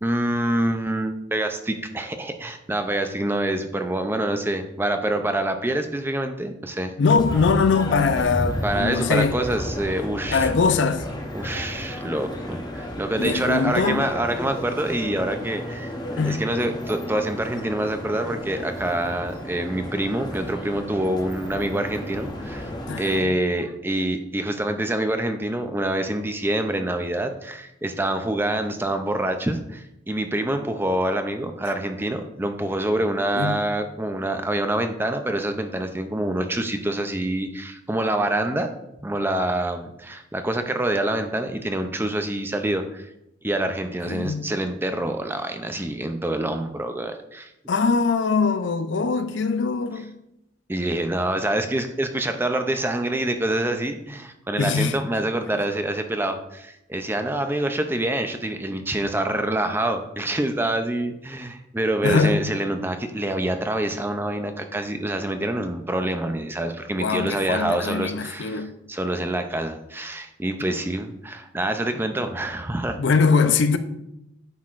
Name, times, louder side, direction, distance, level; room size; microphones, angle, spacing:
voice 1, 0.0-6.9 8.6-10.5 11.3-15.9 16.2-22.7 23.0-38.7 39.0-43.1 43.4-47.5 50.7-73.0, right 1 dB, 10° right, 0.5 m, -26 dB
voice 2, 7.0-9.5 10.3-11.1 13.2-14.1 16.2-16.4 22.9-23.4 33.3-33.7 44.1-44.5 47.7-50.1 54.6-55.0 62.0-62.5 67.0-68.7 73.0-73.8, left 4 dB, 70° left, 0.5 m, -22 dB
sound 1, 7.2-23.2, left 1 dB, 20° left, 0.9 m, -33 dB
9.4 x 6.4 x 2.5 m
head